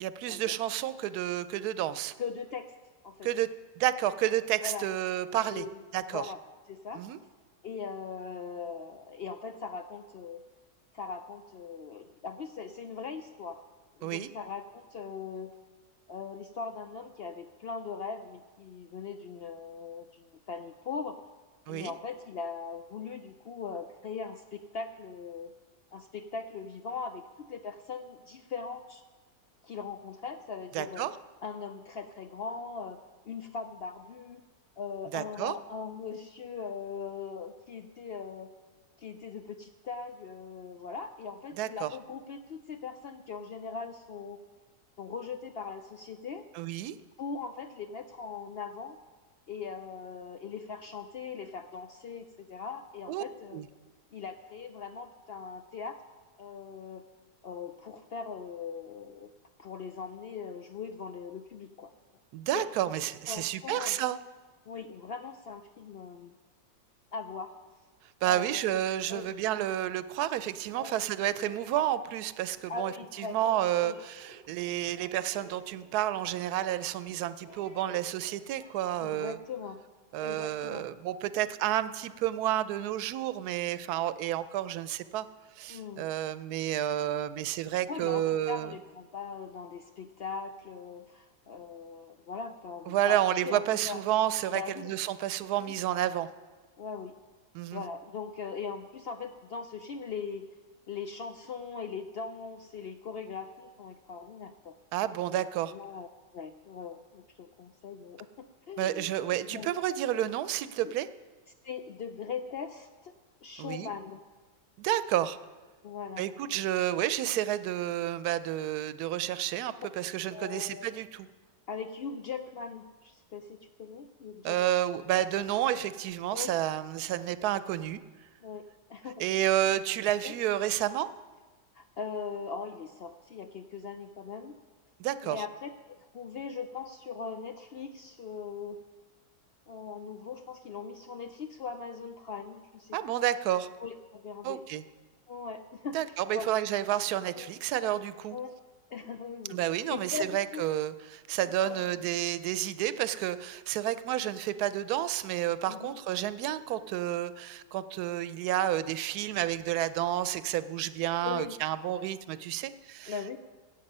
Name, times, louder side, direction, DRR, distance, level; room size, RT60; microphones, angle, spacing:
voice 1, 0.0-2.1 3.2-3.5 3.8-5.6 5.9-6.2 7.0-7.2 14.0-14.3 21.7-21.9 30.7-31.1 35.1-35.6 41.6-41.9 46.5-47.0 53.1-53.2 53.5-53.7 62.3-64.2 68.2-72.9 73.2-79.4 80.1-85.2 85.6-88.7 92.9-96.3 97.5-97.8 104.9-105.7 108.8-111.1 113.6-113.9 114.8-115.4 116.2-121.3 124.4-128.0 129.2-131.1 135.0-135.4 142.9-143.7 144.4-144.8 145.9-148.4 149.5-163.1, right 12 dB, 80° right, 14 dB, 1.1 m, -30 dB
voice 2, 2.2-2.7 3.0-3.3 4.6-4.9 5.4-6.4 6.7-7.0 7.6-10.4 10.9-13.6 14.0-15.5 16.1-21.2 21.7-25.5 25.9-29.0 29.6-31.1 31.4-34.4 34.8-38.5 39.0-44.4 45.0-46.4 47.2-49.0 49.5-53.6 54.1-56.0 56.4-57.0 57.4-59.3 59.6-61.9 62.5-62.6 63.0-64.0 64.7-66.4 67.1-67.6 68.2-68.7 69.1-69.3 70.7-70.9 72.7-73.4 73.8-74.0 79.0-79.8 80.2-80.9 85.7-86.1 87.9-94.0 94.5-94.9 95.6-95.8 96.8-97.1 97.7-100.5 100.9-104.8 105.3-106.1 106.3-109.1 109.5-109.8 110.8-110.9 111.6-113.1 113.4-114.2 115.8-116.3 120.3-120.9 121.7-124.6 126.3-126.5 128.4-129.2 130.2-130.4 131.7-134.6 135.2-138.8 139.7-143.0 143.8-144.6 145.3-146.6 147.4-147.5 148.3-148.5 148.9-149.6 149.9-150.7 151.4-151.9 155.7-155.9 161.2-161.6 163.1-163.4, left 5 dB, 75° left, 7 dB, 0.5 m, -40 dB
sound 1, 71.3-79.1, right 1 dB, 45° left, 2.3 m, -54 dB
16.5 x 7.9 x 5.4 m, 1.3 s
omnidirectional pair, 1.7 m